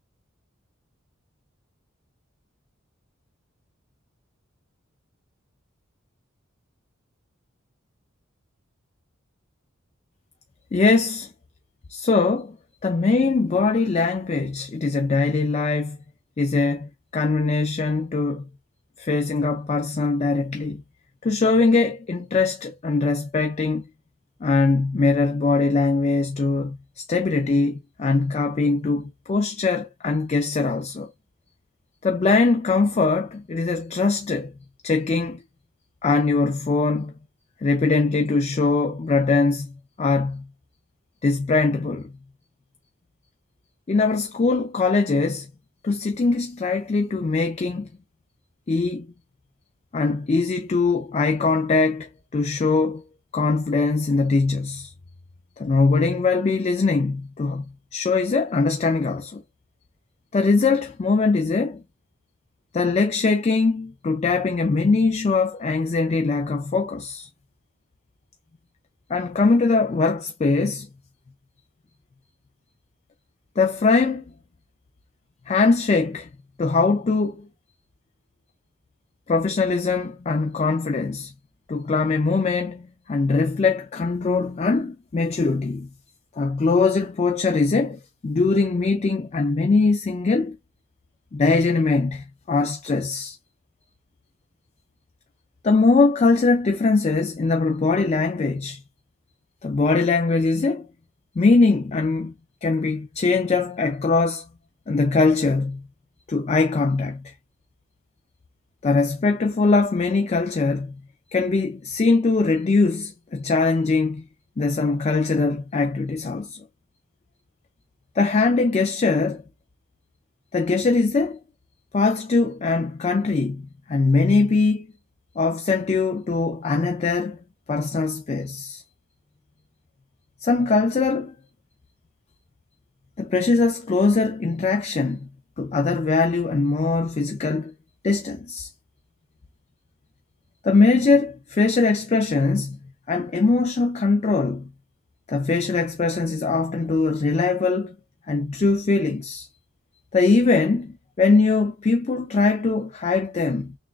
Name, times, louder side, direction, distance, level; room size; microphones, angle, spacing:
voice 1, 10.7-11.3 11.9-12.6 12.8-16.0 16.4-18.4 19.0-20.8 21.2-23.8 24.4-31.1 32.0-34.5 34.8-35.4 36.0-37.1 37.6-40.4 41.2-42.1 43.9-45.5 45.8-47.9 48.7-49.1 49.9-53.0 53.3-54.9 55.6-57.6 57.9-59.4 60.3-61.8 62.7-67.3 69.1-70.9 73.6-74.2 75.5-76.3 76.6-77.5 79.3-81.3 81.7-85.9 86.4-90.6 91.3-93.4 95.6-98.8 99.6-100.9 101.4-102.3 102.6-104.5 104.9-105.8 106.3-107.3 108.8-111.0 111.3-114.2 114.6-116.6 118.2-119.4 120.5-121.4 121.9-124.9 125.4-127.4 127.7-128.8 130.4-131.3 133.2-135.3 135.6-137.7 138.0-138.7 140.6-142.8 143.1-144.7 145.3-148.0 148.3-149.5 150.1-153.7, left 3 dB, 30° left, 0.3 m, -21 dB
6.1 x 2.3 x 2.3 m
head